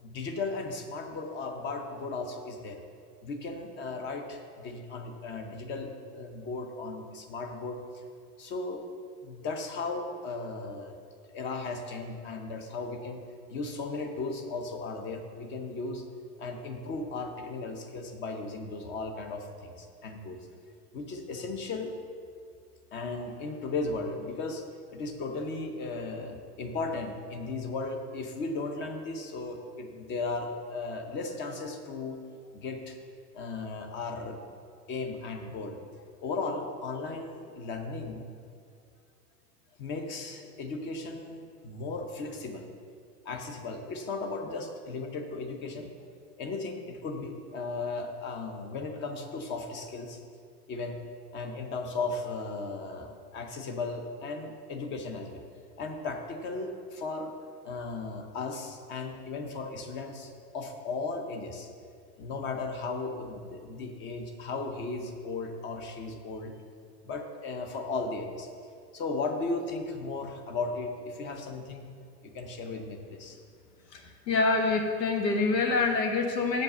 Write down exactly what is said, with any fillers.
Digital and smart board, uh, board board also is there. We can uh, write dig- on uh, digital uh, board on smart board. So that's how uh, era has changed, and that's how we can use so many tools also are there. We can use and improve our technical skills by using those all kind of things and tools, which is essential and in today's world, because it is totally uh, important in this world. If we don't learn this, so it, there are uh, less chances to get uh, our aim and goal. Overall, online learning makes education more flexible, accessible. It's not about just limited to education. Anything it could be, uh, um, when it comes to soft skills, even, and in terms of uh, accessible and education as well, and practical for uh, us and even for students of all ages, no matter how the age, how he is old or she is old, but uh, for all the ages. So, what do you think more about it? If you have something, you can share with me, please. Yeah, you explained very well, and I get so many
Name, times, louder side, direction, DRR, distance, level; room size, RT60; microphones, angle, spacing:
voice 1, 0.0-2.8 3.2-8.0 8.4-8.8 9.2-10.9 11.3-13.2 13.5-16.0 16.4-20.5 20.9-21.9 22.9-24.6 24.9-32.2 32.5-33.0 33.3-34.4 34.9-35.8 36.2-38.3 39.8-42.7 43.2-45.9 46.4-50.2 50.7-51.0 51.3-55.4 55.8-57.3 57.6-61.7 62.2-66.5 67.0-68.5 68.9-71.9 72.2-73.4, left 3 dB, 25° left, 5 dB, 0.7 m, -36 dB
voice 2, 73.9-76.6, left 3 dB, 80° left, 4 dB, 1.5 m, -26 dB
7.9 x 5.3 x 6.7 m, 2.2 s
supercardioid pair, 140°, 48 cm